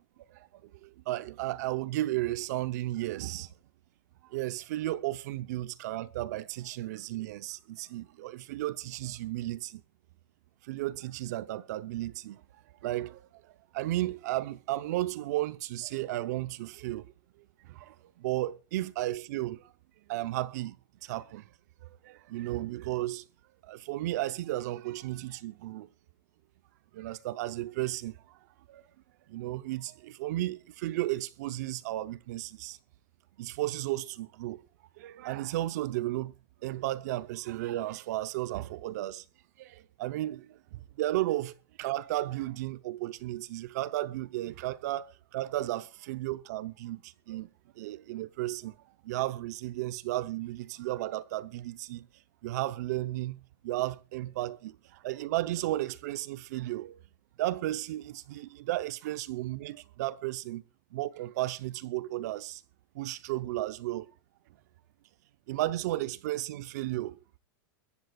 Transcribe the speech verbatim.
I, I, I will give a resounding yes. Yes, failure often builds character by teaching resilience. It's, it, failure teaches humility. Failure teaches adaptability. Like, I mean, I'm, I'm not one to say I want to fail, but if I fail, I am happy it happened, you know, because uh, for me, I see it as an opportunity to grow, you understand, as a person. You know, it's for me, failure exposes our weaknesses, it forces us to grow, and it helps us develop empathy and perseverance for ourselves and for others. I mean, there are a lot of character building opportunities, character build, uh, character characters that failure can build in a, in a person. You have resilience, you have humility, you have adaptability, you have learning, you have empathy. Like imagine someone experiencing failure. That person, it's the that experience will make that person more compassionate toward others who struggle as well. Imagine someone experiencing failure.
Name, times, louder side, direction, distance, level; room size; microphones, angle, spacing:
voice 1, 0.3-3.5 4.2-9.8 10.6-12.4 12.8-17.1 17.6-19.7 20.1-20.8 21.0-21.5 21.8-23.3 23.6-25.9 26.9-28.4 28.7-28.8 29.3-32.8 33.4-34.6 35.0-36.3 36.6-39.3 39.6-41.5 41.8-47.5 47.8-48.8 49.0-52.1 52.4-54.8 55.0-57.0 57.4-60.6 60.9-62.6 62.9-64.1 65.5-67.2, right 16 dB, 50° right, 0.7 m, -34 dB
23.0 x 14.5 x 2.3 m
supercardioid pair, 165°, 11 cm